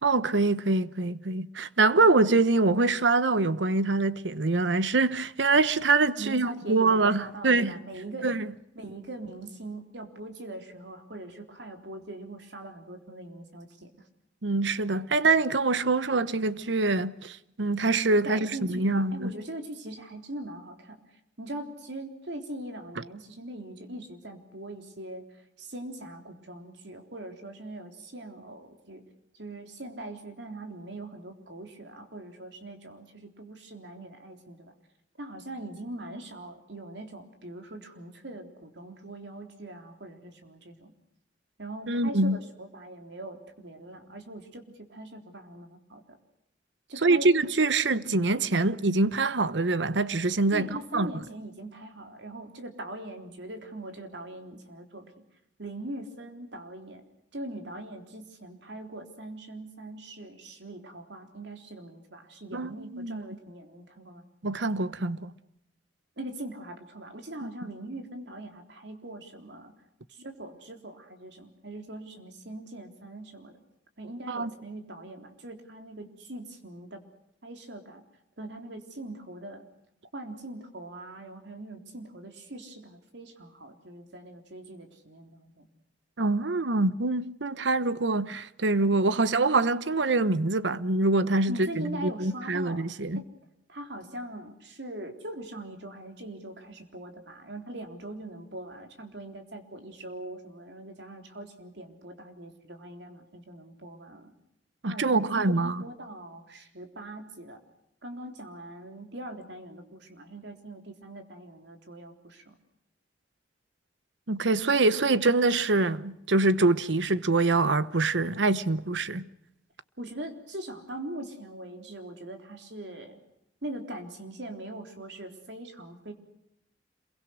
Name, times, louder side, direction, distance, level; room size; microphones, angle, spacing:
voice 1, 0.0-7.7 8.2-8.5 14.4-19.3 41.9-42.4 47.0-51.1 62.5-63.2 64.4-65.3 67.4-67.5 74.3-74.5 86.2-93.2 104.8-105.8 114.3-119.3, right 3 dB, 85° right, 1.0 m, -25 dB
voice 2, 6.2-8.3 8.7-13.9 18.2-21.0 21.4-29.0 29.3-34.7 35.2-40.9 41.6-46.2 46.9-47.3 50.5-55.1 55.6-57.0 57.3-64.2 66.2-69.7 70.1-73.6 74.0-77.0 77.4-78.0 78.4-79.7 80.1-85.7 91.5-93.2 93.7-104.3 104.9-107.6 108.0-112.6 120.0-123.2 123.6-126.1, right 1 dB, 70° right, 3.7 m, -41 dB
27.5 x 23.0 x 6.3 m
head